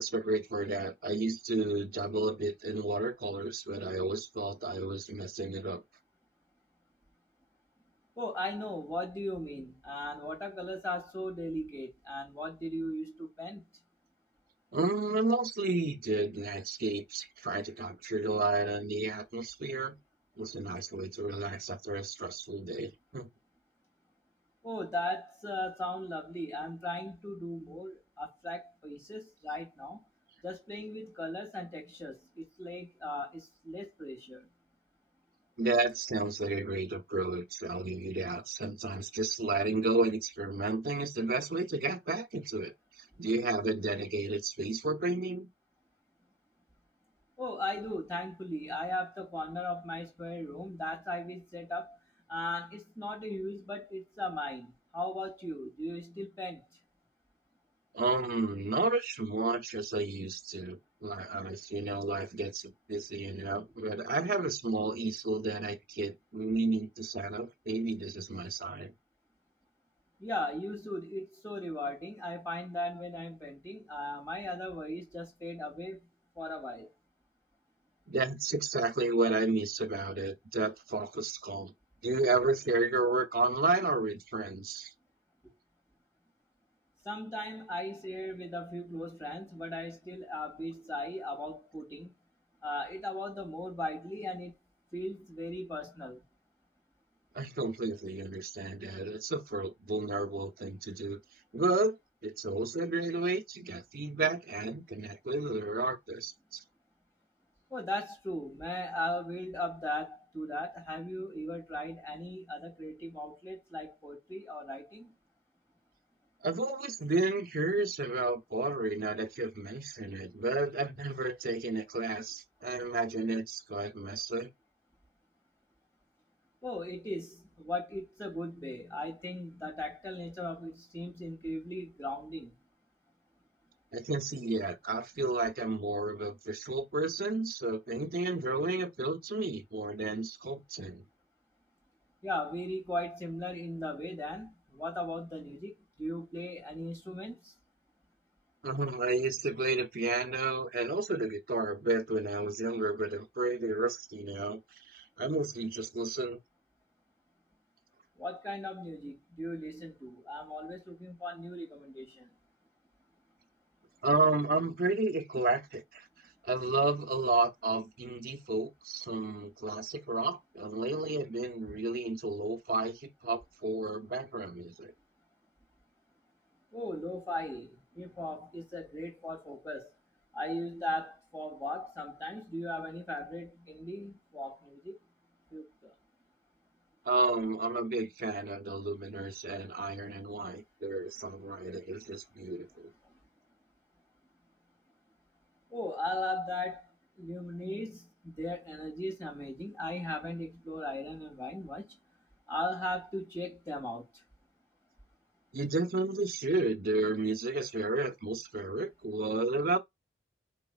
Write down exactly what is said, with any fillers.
so great for that. I used to dabble a bit in watercolors, but I always felt I was messing it up. Oh, I know. What do you mean? And watercolors are so delicate. And what did you use to paint? Um, I mostly did landscapes, tried to capture the light and the atmosphere. It was a nice way to relax after a stressful day. Oh, that's uh, sound lovely. I'm trying to do more abstract pieces right now. Just playing with colors and textures. It's like uh, it's less pressure. That sounds like a great approach. I'll give you that. Sometimes just letting go and experimenting is the best way to get back into it. Do you have a dedicated space for painting? Oh, I do. Thankfully, I have the corner of my spare room that's I will set up, and it's not a use, but it's a mine. How about you? Do you still paint? Um, not as much as I used to. Like, as you know, life gets busy, you know. But I have a small easel that I keep meaning to set up. Maybe this is my sign. Yeah, you should. It's so rewarding. I find that when I'm painting, uh, my other worries just fade away for a while. That's exactly what I miss about it. That focus calm. Do you ever share your work online or with friends? Sometimes I share with a few close friends, but I still a bit shy about putting uh, it about the more widely, and it feels very personal. I completely understand that. It's a vul- vulnerable thing to do, but it's also a great way to get feedback and connect with other artists. Oh, that's true. May I build up that to that? Have you ever tried any other creative outlets like poetry or writing? I've always been curious about pottery now that you've mentioned it, but I've never taken a class. I imagine it's quite messy. Oh, it is, but it's a good way. I think the tactile nature of it seems incredibly grounding. I can see that. I feel like I'm more of a visual person, so painting and drawing appeal to me more than sculpting. Yeah, very quite similar in the way then. What about the music? Do you play any instruments? Um, I used to play the piano and also the guitar a bit when I was younger, but I'm pretty rusty now. I mostly just listen. What kind of music do you listen to? I'm always looking for new recommendation. Um, I'm pretty eclectic. I love a lot of indie folk, some classic rock, and lately I've been really into lo-fi hip hop for background music. Oh, lo-fi hip hop is a great for focus. I use that for work sometimes. Do you have any favorite indie folk music? You- Um, I'm a big fan of the Luminers and Iron and Wine. Their songwriting is just beautiful. Oh, I love that Lumineers. Their energy is amazing. I haven't explored Iron and Wine much. I'll have to check them out. You definitely should. Their music is very atmospheric. What about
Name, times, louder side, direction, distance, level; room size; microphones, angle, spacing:
voice 1, 0.0-5.8 14.7-20.0 20.4-23.3 35.6-42.7 43.2-45.5 57.9-68.9 78.1-81.7 82.0-84.9 97.3-101.2 101.5-102.0 102.2-106.6 116.4-124.5 133.9-141.0 148.6-154.6 154.9-156.4 164.0-166.0 166.4-174.9 187.1-192.9 205.5-209.8, right 3 dB, 55° right, 0.7 m, -32 dB
voice 2, 8.2-13.6 24.6-30.0 30.4-34.5 47.4-51.9 52.3-56.6 70.2-76.0 76.4-76.9 87.0-92.1 92.6-94.6 94.9-96.2 107.7-115.1 126.6-132.5 142.2-145.7 146.0-147.5 158.2-162.3 171.7-171.8 176.7-179.9 180.3-184.9 185.5-185.9 195.7-196.9 197.2-202.0 202.5-204.0, left 1 dB, 15° left, 2.6 m, -38 dB
4.6 x 3.9 x 2.3 m
head